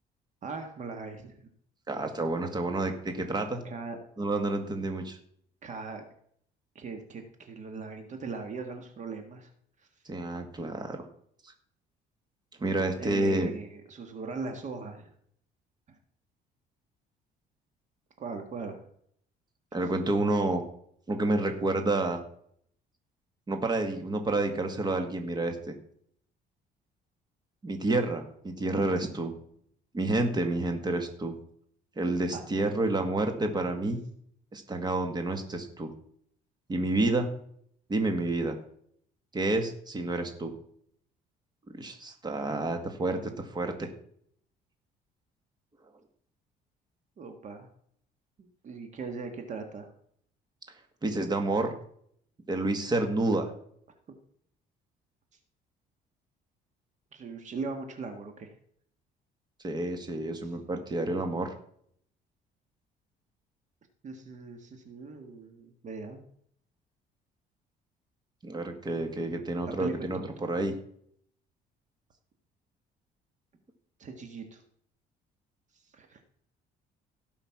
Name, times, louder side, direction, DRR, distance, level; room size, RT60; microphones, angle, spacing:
voice 1, 0.4-1.5 3.6-4.0 5.6-6.0 6.8-9.5 13.0-15.1 15.9-16.0 18.2-18.8 32.3-32.4 47.2-47.7 48.4-49.9 57.1-58.5 60.4-60.5 64.0-66.2 69.7-70.3 74.0-74.6 75.7-76.2, right 4 dB, 45° right, 6 dB, 1.7 m, -39 dB
voice 2, 1.9-3.6 4.2-5.2 10.1-11.0 12.6-13.5 19.7-20.6 21.1-22.2 23.5-25.7 27.6-29.3 29.9-31.3 32.0-34.0 34.5-35.9 36.7-37.3 37.9-38.6 39.3-40.5 41.8-43.9 51.0-51.7 52.5-53.5 59.6-61.5 68.4-70.7, right 2 dB, 25° right, 6 dB, 1.9 m, -29 dB
17.0 x 5.7 x 5.9 m, 0.65 s
cardioid pair, 110°, 17 cm